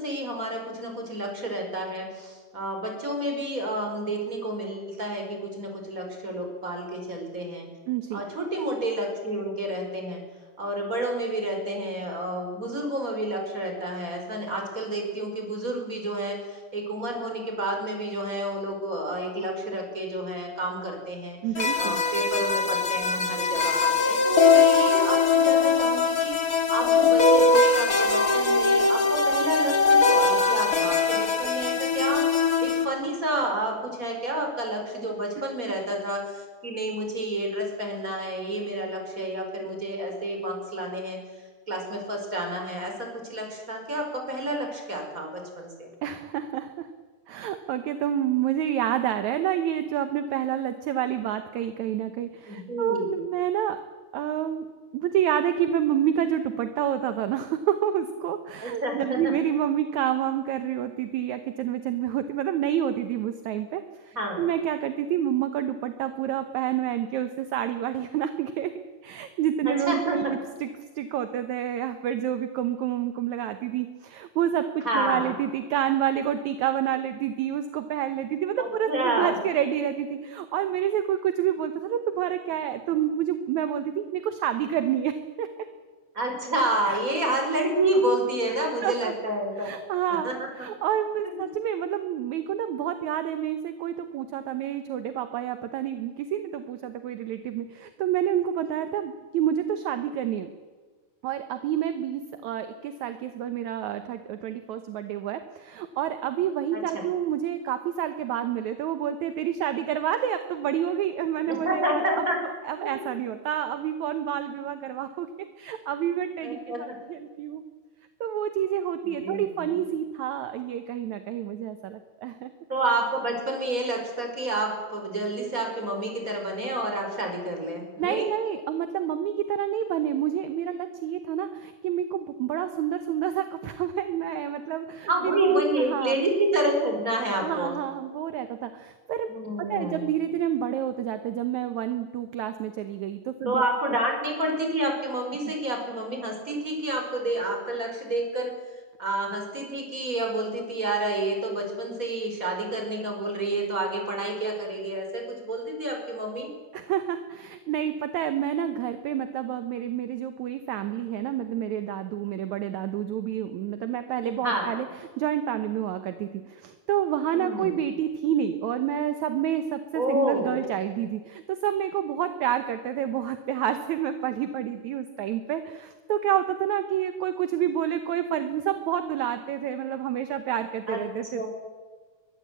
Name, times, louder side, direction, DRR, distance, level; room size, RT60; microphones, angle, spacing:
voice 1, 0.0-7.7 8.1-10.2 10.6-21.4 21.8-41.2 41.7-45.9 52.5-53.1 58.6-59.3 64.1-64.4 69.7-70.3 74.8-75.3 78.6-79.4 86.1-89.7 90.2-90.7 91.2-91.3 106.7-107.0 111.5-112.4 112.8-113.0 116.4-117.0 119.2-119.7 122.7-128.3 135.1-137.8 139.3-140.1 143.4-148.5 149.0-156.5 164.4-164.7 167.3-167.8 169.9-170.5 180.9-181.0 181.3-181.5, right 1 dB, 25° right, 3 dB, 5.6 m, -29 dB
voice 2, 7.9-8.2 21.4-22.0 35.4-35.5 46.0-46.9 47.3-53.8 54.1-54.7 54.9-68.7 69.0-70.7 71.0-85.5 86.9-87.0 88.8-89.1 89.6-100.5 101.2-112.2 112.6-115.3 115.6-117.6 118.2-122.5 128.0-136.2 137.4-139.3 139.7-143.6 156.7-164.9 165.2-181.5, right 10 dB, 70° right, 9 dB, 2.3 m, -28 dB
sound 1, 21.6-32.8, left 4 dB, 30° left, 2.0 m, -21 dB
23.0 x 22.0 x 8.3 m, 1.4 s
omnidirectional pair, 3.7 m